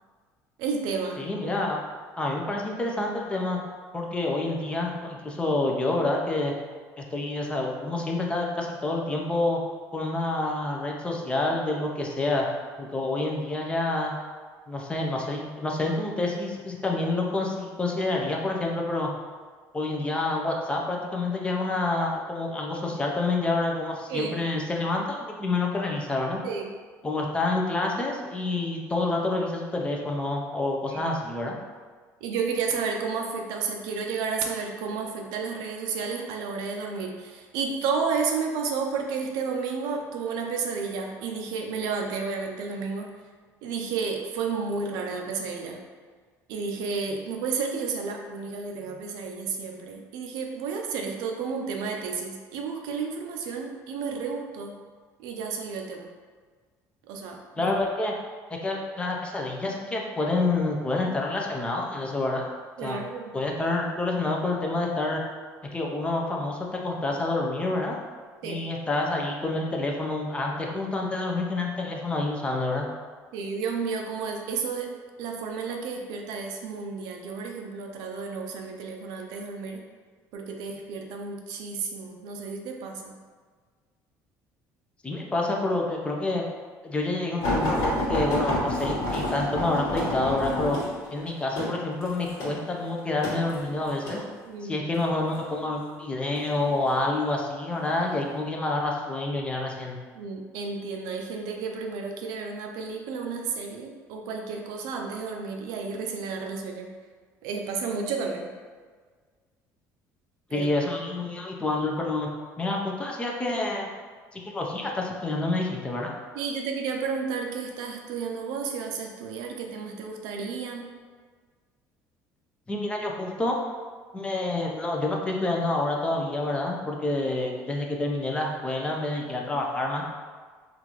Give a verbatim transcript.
el tema. Sí, mira, a mí me parece interesante el tema, porque hoy en día, o incluso yo, ¿verdad? Que estoy, o sea, uno siempre está casi todo el tiempo con una red social de lo que sea, porque hoy en día ya, no sé, no sé, no sé en tu tesis si también lo consi- considerarías, por ejemplo, pero hoy en día WhatsApp prácticamente ya es una, como algo social también, ya ahora como Sí, siempre se levanta, lo primero que revisa, ¿verdad? sí, Como está en clases y todo el rato revisa su teléfono o cosas sí. así, ¿verdad? Y yo quería saber cómo afecta, o sea, quiero llegar a saber cómo afectan las redes sociales a la hora de dormir. Y todo eso me pasó porque este domingo tuve una pesadilla y dije, me levanté obviamente el domingo y dije, fue muy rara la pesadilla. Y dije, no puede ser que yo sea la única que tenga pesadillas siempre. Y dije, voy a hacer esto como un tema de tesis. Y busqué la información y me re gustó. Y ya salió el tema. O sea, me Claro, es que, es que las pesadillas es que pueden, pueden estar relacionadas en eso, ¿verdad? O sea, claro. puede estar relacionado con el tema de estar, es que uno famoso te acostás a dormir, ¿verdad? Y Sí, estás ahí con el teléfono, antes, justo antes de dormir, tienes el teléfono ahí usando, ¿verdad? sí, Dios mío, cómo es. Eso de la forma en la que despierta es mundial. Yo, por ejemplo, trato de no usar mi teléfono antes de dormir porque te despierta muchísimo. No sé si te pasa. Sí me pasa, pero que- creo que yo ya llegué a un punto que, bueno, no sé qué tanto me habrá afectado, ¿verdad? Pero en mi caso, por ejemplo, me cuesta como quedarme dormido a veces. Si es Mm. que no, no me pongo a ver un video o algo así, ¿verdad? Y ahí como que ya me agarra sueño ya recién. Mm, entiendo, hay gente que primero quiere ver una película, una serie o cualquier cosa antes de dormir y ahí recién le agarra el sueño. Eh, pasa mucho también. Sí, eso es muy habitual, pero mira, justo decías que psicología estás estudiando, me dijiste, ¿verdad? Sí, yo te quería preguntar qué estás estudiando vos, si vas a estudiar, qué temas te gustarían. Sí, mira, yo justo me, no, yo no estoy estudiando ahora todavía, ¿verdad? Porque desde que terminé la escuela me dediqué a trabajar más.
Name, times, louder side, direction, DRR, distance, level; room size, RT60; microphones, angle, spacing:
voice 1, 0.6-1.6 24.1-24.4 26.4-26.7 30.9-31.1 32.2-43.1 43.6-45.8 46.5-54.7 55.2-56.1 57.1-57.7 62.8-63.3 68.4-68.6 73.3-74.9 75.2-79.8 80.3-83.1 94.5-94.7 97.7-97.8 100.1-106.9 107.4-108.5 110.5-110.7 116.4-120.9, right 5 dB, 80° right, 2 dB, 0.5 m, -32 dB
voice 2, 1.2-1.8 2.2-3.6 3.9-6.5 7.0-9.6 9.9-12.5 12.8-14.1 14.7-19.1 19.7-26.4 27.0-31.6 57.6-58.1 58.5-62.5 62.8-63.0 63.3-65.2 65.7-68.0 68.4-72.9 85.0-86.4 86.8-90.8 91.1-94.2 94.6-100.0 110.5-112.3 112.6-113.9 114.3-116.1 122.7-123.6 124.1-130.0, left 2 dB, 15° left, 0 dB, 0.5 m, -28 dB
sound 1, 87.4-94.2 95.0-95.4 96.4-97.0 97.7-97.9 98.3-98.4, left 1 dB, 70° left, 1.3 m, -28 dB
3.7 x 2.5 x 3.0 m, 1.5 s
cardioid pair, 120°, 7 cm